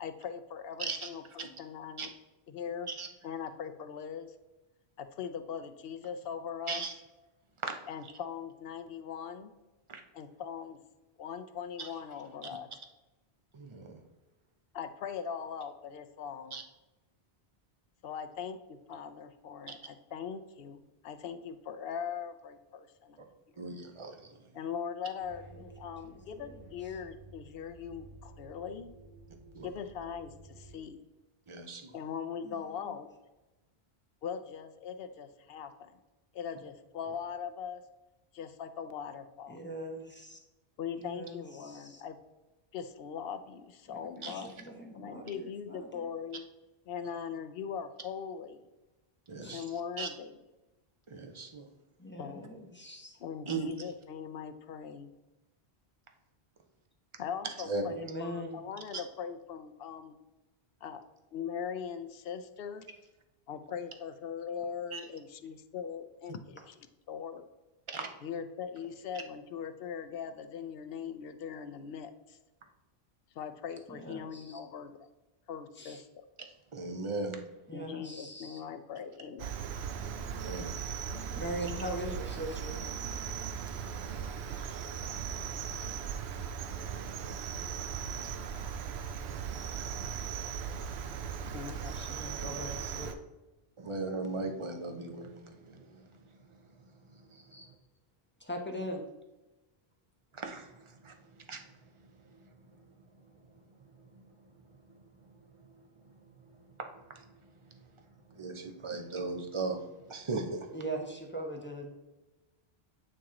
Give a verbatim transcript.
I pray for every single person on here, and I pray for Liz. I plead the blood of Jesus over us, and Psalms ninety-one, and Psalms one twenty-one over us. I pray it all out, but it's long. So I thank you, Father, for it. I thank you. I thank you for every person. And Lord, let our, um, give us ears to hear you clearly. Give us eyes to see. Yes. And when we go out, we'll just, it'll just happen. It'll just flow out of us, just like a waterfall. Yes. We thank yes. you, Lord. I just love you so much. And I give you the glory and honor. You are holy yes. and worthy. Yes, Lord. Yes. In Jesus' name I pray. I also pray for, I wanted to pray for um, uh, Marion's sister. I pray for her, Lord, if she's still, and if she's sore. You're, you said when two or three are gathered in your name, you're there in the midst. So I pray for yes. healing over her sister. Amen. In yes. Jesus' name I pray. Amen. Marion, how is your sister? Her mic might not be working. Type it in. Yeah, she probably dozed off. Yeah, she probably did.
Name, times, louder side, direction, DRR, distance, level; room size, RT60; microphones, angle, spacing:
voice 1, 0.0-2.1 2.5-2.9 3.2-4.3 5.0-6.8 7.9-9.5 10.1-10.8 11.2-12.7 14.7-16.6 18.0-23.2 24.5-28.9 29.6-31.0 31.9-33.1 34.2-36.0 36.3-37.8 38.3-39.6 40.8-42.2 42.7-44.6 44.9-46.4 46.9-48.7 49.5-50.4 52.2-52.5 53.2-55.1 57.2-60.2 60.8-61.0 61.3-62.9 63.5-66.8 67.1-67.4 68.2-72.4 73.3-75.1 75.5-76.3 77.7-79.5 91.5-91.9, left 7 dB, 70° left, 9 dB, 0.7 m, -40 dB
voice 2, 0.8-1.1 1.4-1.5 2.0-2.1 2.9-3.1 6.7-6.9 7.6-7.7 9.9-10.0 13.5-14.0 16.5-16.6 23.6-24.2 29.5-29.7 31.5-31.9 44.2-44.3 49.3-49.6 50.0-50.1 51.1-51.6 53.5-53.7 57.7-57.8 64.9-65.0 67.9-68.1 76.7-77.4 80.0-80.1 80.4-80.7 93.8-96.0 97.3-97.4 100.3-101.2 101.5-101.6 102.3-102.4 105.5-106.1 107.2-107.3 108.3-109.8 110.1-110.7, right 3 dB, 35° right, 4 dB, 0.6 m, -37 dB
sound 1, 25.2-30.7, right 2 dB, 65° right, 2.1 m, -53 dB
voice 3, 32.4-32.9 39.5-40.4 41.0-42.0 43.9-46.1 49.4-49.7 52.0-53.2 57.9-58.6 73.9-74.6 75.8-76.0 77.7-78.6 81.3-82.9 91.9-93.1 97.3-97.7 98.4-99.1 110.7-111.9, right 1 dB, 10° left, 1 dB, 0.7 m, -41 dB
Cricket, 79.4-93.1, right 7 dB, 80° right, 0.8 m, -38 dB
8.7 x 2.9 x 3.7 m, 1.0 s
omnidirectional pair, 1.1 m